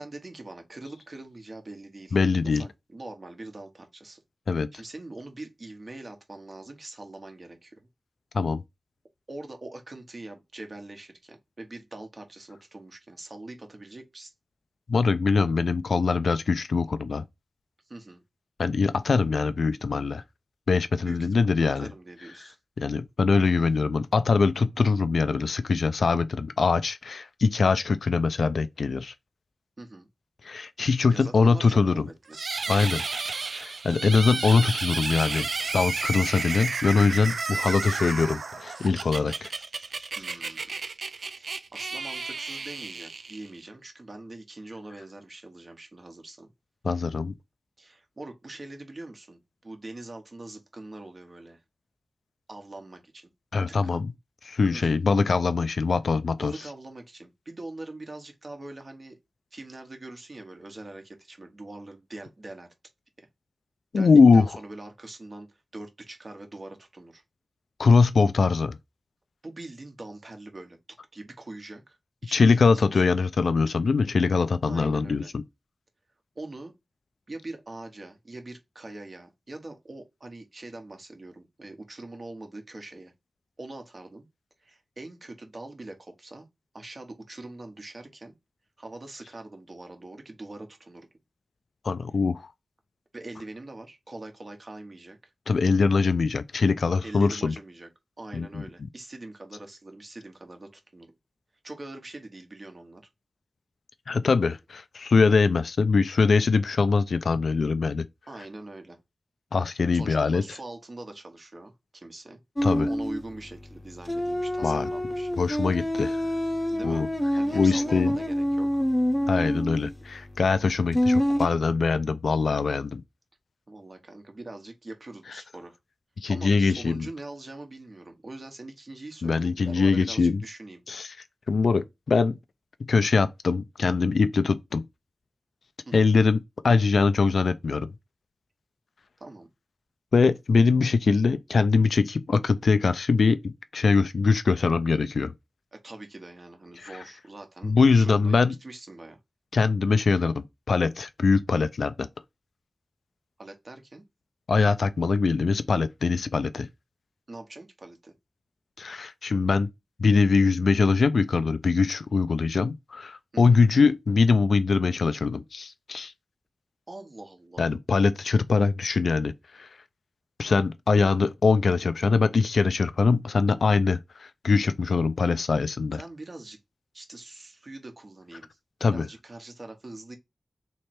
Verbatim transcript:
Sen dedin ki bana kırılıp kırılmayacağı belli değil. Belli değil. Uzak, normal bir dal parçası. Evet. Şimdi senin onu bir ivmeyle atman lazım ki sallaman gerekiyor. Tamam. Orada o akıntıya cebelleşirken ve bir dal parçasına tutunmuşken sallayıp atabilecek misin? Moruk biliyorum benim kollar biraz güçlü bu konuda. Hı hı. Ben iyi atarım yani büyük ihtimalle. beş metre Büyük nedir ihtimalle yani? atarım diye diyorsun. Yani ben öyle güveniyorum. Ben atar böyle tuttururum yani böyle sıkıca sabitlerim. Ağaç, iki ağaç köküne mesela denk gelir. Hı hı. Hiç Ya yoktan zaten ona onlar çok tutunurum. kuvvetli. Aynen. Yani en azından ona tutunurum yani. Dal kırılsa bile. Ben o yüzden bu halatı söylüyorum ilk olarak. Hmm. Aslında mantıksız demeyeceğim, diyemeyeceğim. Çünkü ben de ikinci ona benzer bir şey alacağım şimdi hazırsan. Hazırım. Moruk bu şeyleri biliyor musun? Bu deniz altında zıpkınlar oluyor böyle. Avlanmak için. Evet Tık. tamam. Su Hı. şey balık avlama için vatoz Balık matoz. avlamak için. Bir de onların birazcık daha böyle hani filmlerde görürsün ya böyle özel hareket için böyle duvarları del, deler diye. Deldikten Uh, sonra böyle arkasından dörtlü çıkar ve duvara tutunur. crossbow tarzı. Bu bildiğin damperli böyle tık diye bir koyacak. Çelik İçindeki halat atıyor yanlış hatırlamıyorsam değil mi? Çelik halat atanlardan aynen öyle. diyorsun. Onu ya bir ağaca ya bir kayaya ya da o hani şeyden bahsediyorum e, uçurumun olmadığı köşeye onu atardım. En kötü dal bile kopsa aşağıda uçurumdan düşerken havada sıkardım duvara doğru ki duvara tutunurdum. Ana uh. Ve eldivenim de var. Kolay kolay kaymayacak. Tabii ellerin acımayacak. Çelik halat Ellerim tutunursun. acımayacak. Aynen öyle. İstediğim kadar asılırım, istediğim kadar da tutunurum. Çok ağır bir şey de değil biliyorsun onlar. Ha tabii. Suya değmezse. Büyük suya değse de bir şey olmaz diye tahmin ediyorum yani. Aynen öyle. Askeri bir Sonuçta onlar alet. su altında da çalışıyor kimisi. Tabii. Ona uygun bir şekilde dizayn edilmiş, Bak. tasarlanmış. Hoşuma gitti. Değil Bu, mi? Yani bu hepsi ona isteğin. olmana gerek yok. Aynen öyle. Gayet hoşuma gitti. Çok harbiden beğendim. Vallahi beğendim. Vallahi kanka birazcık yapıyoruz bu sporu. Ama İkinciye geçeyim. sonuncu ne alacağımı bilmiyorum. O yüzden sen ikinciyi Ben söyle. Ben ikinciye ona birazcık geçeyim. düşüneyim. Şimdi moruk ben köşeye attım. Kendimi iple tuttum. Hı hı. Ellerim acıyacağını çok zannetmiyorum. Tamam. Ve benim bir şekilde kendimi çekip akıntıya karşı bir şey gö- güç göstermem gerekiyor. E tabii ki de yani hani zor zaten Bu yüzden şöyle ben gitmişsin baya. kendime şey alırdım. Palet. Büyük paletlerden. Palet derken Ayağa takmalık bildiğimiz palet. Deniz paleti. ne yapacaksın ki paleti? Şimdi ben bir nevi yüzmeye çalışacağım yukarı doğru. Bir güç uygulayacağım. Hı O hı. gücü minimuma indirmeye çalışırdım. Allah Allah. Yani paleti çırparak düşün yani. Sen ayağını on kere çırpacağına ben iki kere çırparım. Sen de aynı gücü çırpmış olurum palet sayesinde. Ben birazcık işte suyu da kullanayım. Tabii. Birazcık karşı tarafı hızlı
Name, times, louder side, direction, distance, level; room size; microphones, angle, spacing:
voice 1, 0.0-2.2 2.4-4.2 4.7-7.7 9.3-14.3 17.9-18.2 21.0-22.6 23.2-23.7 29.8-30.1 31.1-32.4 40.1-40.7 41.3-46.5 47.8-51.6 52.5-53.3 53.8-54.0 54.7-54.9 56.4-59.2 59.5-62.7 63.2-63.3 63.9-67.2 69.4-70.8 71.1-73.0 74.6-75.3 76.3-76.7 77.3-83.1 83.6-84.3 84.6-86.5 86.7-88.3 88.8-91.1 93.1-95.3 97.0-97.9 98.2-101.1 101.6-103.0 108.3-109.0 109.9-112.4 112.7-115.3 116.7-117.0 117.4-118.8 123.7-125.8 126.3-130.8 135.9-136.1 139.2-139.5 145.7-149.2 153.4-154.0 157.3-158.1 163.3-163.7 166.9-167.7 176.0-176.6 176.9-178.5 178.8-180.2, right 2 dB, 45° right, 1.1 m, -43 dB
voice 2, 2.1-2.6 4.5-4.7 8.3-8.6 14.9-17.2 18.6-20.2 20.7-21.9 22.8-29.1 30.5-32.1 32.7-33.0 33.5-35.5 35.7-39.5 46.8-47.3 53.5-54.1 54.4-56.5 63.9-64.5 67.8-68.8 72.3-75.4 91.8-92.4 95.5-97.5 98.3-98.6 104.1-108.0 109.5-110.4 112.6-112.9 114.6-114.9 115.4-116.2 116.8-117.1 117.5-118.1 119.3-123.0 126.2-127.1 129.2-130.4 130.9-131.1 131.5-132.3 132.9-134.8 135.9-136.4 136.6-137.9 140.1-145.3 146.8-146.9 147.6-148.5 149.5-152.1 154.5-156.7 158.8-159.7 160.0-166.1 167.6-169.7 170.4-176.0 178.8-179.1, left 4 dB, 90° left, 0.3 m, -22 dB
sound 1, 32.3-43.6, right 4 dB, 80° right, 0.4 m, -32 dB
sound 2, 112.6-121.5, equal, 20° left, 0.7 m, -27 dB
3.3 x 3.1 x 4.3 m
wide cardioid pair, 80°, 0 cm